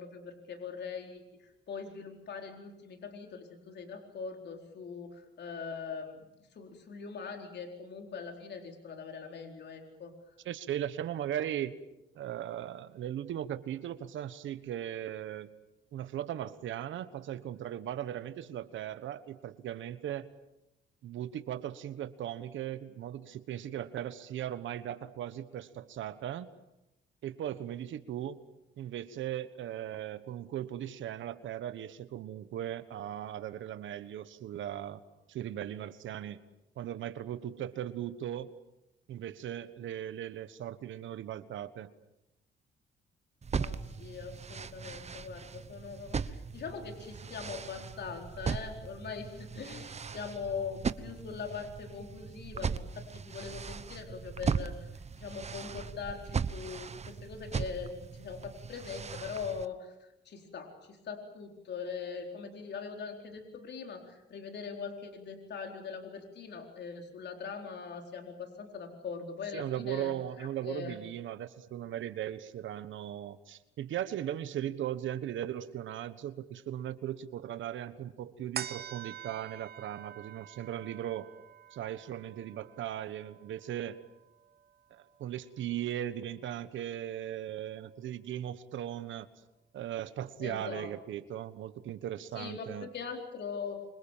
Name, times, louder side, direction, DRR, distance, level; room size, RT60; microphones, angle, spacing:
voice 1, 0.0-6.2 6.5-10.1 43.5-70.1 70.4-71.0 90.4-90.9 92.4-93.8, left 5 dB, 60° left, 3 dB, 4.2 m, -42 dB
voice 2, 10.4-11.7 12.1-15.5 15.9-20.3 21.0-26.5 27.2-28.4 28.8-35.0 35.3-36.4 36.8-38.5 39.1-41.9 69.5-81.3 81.7-84.0 84.9-89.3 89.7-92.9, right 11 dB, 75° right, 12 dB, 1.3 m, -38 dB
sound 1, 43.4-59.7, right 5 dB, 35° right, 1.1 m, -38 dB
sound 2, 78.5-85.3 85.8-85.9, right 9 dB, 55° right, 1.3 m, -47 dB
26.5 x 25.5 x 7.4 m, 0.91 s
cardioid pair, 90°, 20 cm